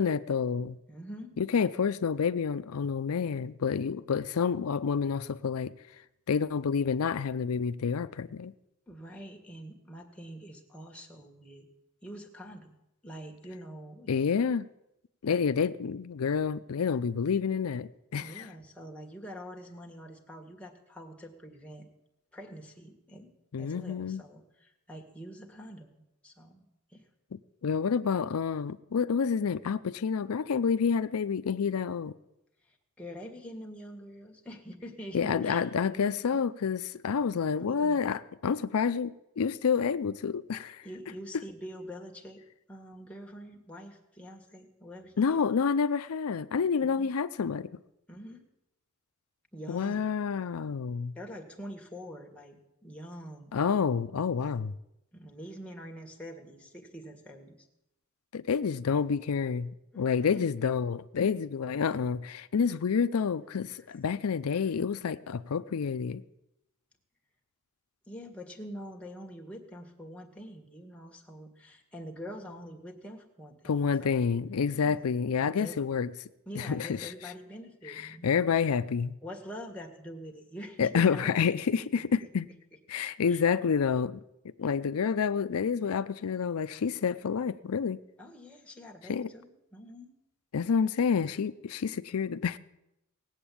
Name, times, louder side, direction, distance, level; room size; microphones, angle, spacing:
voice 1, 0.0-0.8 1.4-5.7 6.3-8.5 14.1-14.7 15.2-18.5 23.5-24.2 27.6-32.1 35.1-40.8 45.2-47.7 49.7-51.1 53.5-54.7 58.3-59.7 60.0-66.2 73.6-76.1 76.5-77.3 77.9-79.1 80.8-82.5 82.9-84.2 84.6-88.0 89.1-89.3 90.5-92.6, left 6 dB, 80° left, 0.5 m, -28 dB
voice 2, 0.9-1.4 8.9-11.7 12.0-12.8 13.0-14.4 18.2-21.9 22.3-23.3 23.6-26.7 26.9-27.0 32.7-36.4 37.3-38.0 40.8-42.4 42.7-45.4 46.8-47.1 48.1-48.4 49.5-50.0 51.1-53.5 55.1-57.7 59.9-60.5 63.8-63.9 68.1-74.1 74.8-75.1 75.4-75.8 76.5-78.6 79.2-81.3 82.2-82.3 83.3-83.4 88.2-90.1, equal, 5° left, 1.9 m, -45 dB
18.5 x 8.0 x 8.6 m
head